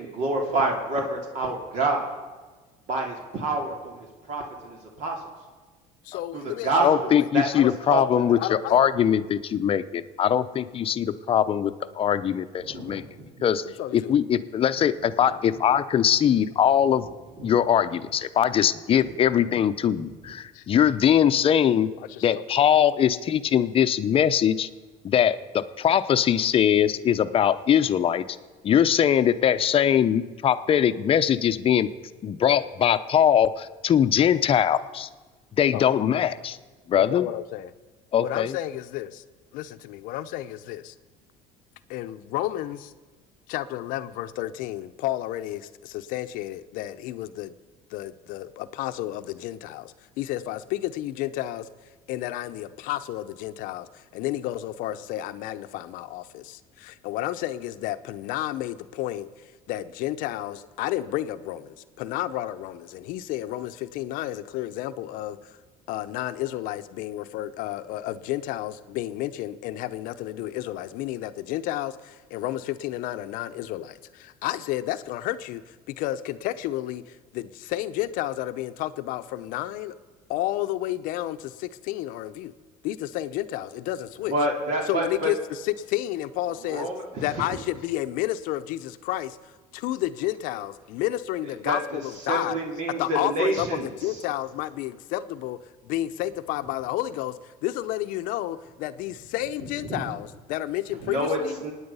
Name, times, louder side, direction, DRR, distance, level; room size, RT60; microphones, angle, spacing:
voice 1, 0.0-2.0 2.9-5.2 6.3-8.0 8.3-8.4 12.6-13.1 17.4-17.5 19.0-19.1 19.5-19.6 20.0-20.1 84.3-85.3 86.7-87.5 91.7-91.8 92.3-93.8 99.9-100.0 101.0-101.7, right 2 dB, 60° right, 0 dB, 2.7 m, -28 dB
voice 2, 6.0-7.8 8.4-8.8 13.6-14.2 20.5-20.6 22.1-22.4 35.7-35.9 36.9-37.7 38.2-39.2 39.5-40.9 41.9-42.9 43.5-47.5 47.9-51.7 52.1-59.3 59.7-65.5 65.9-80.0 80.3-82.5 82.8-84.3 84.9-86.9 87.2-89.4 89.7-92.6 93.0-95.6 95.8-101.7, left 14 dB, 70° left, 11 dB, 0.7 m, -31 dB
voice 3, 6.7-13.0 13.4-13.6 13.9-17.1 17.4-21.9 22.2-24.7 25.0-28.2 28.6-31.9 32.2-35.1 35.6-36.6 36.9-37.3 38.1-38.6, left 9 dB, 40° left, 13 dB, 0.7 m, -21 dB
25.0 x 9.6 x 5.5 m, 1.3 s
cardioid pair, 110°, 14 cm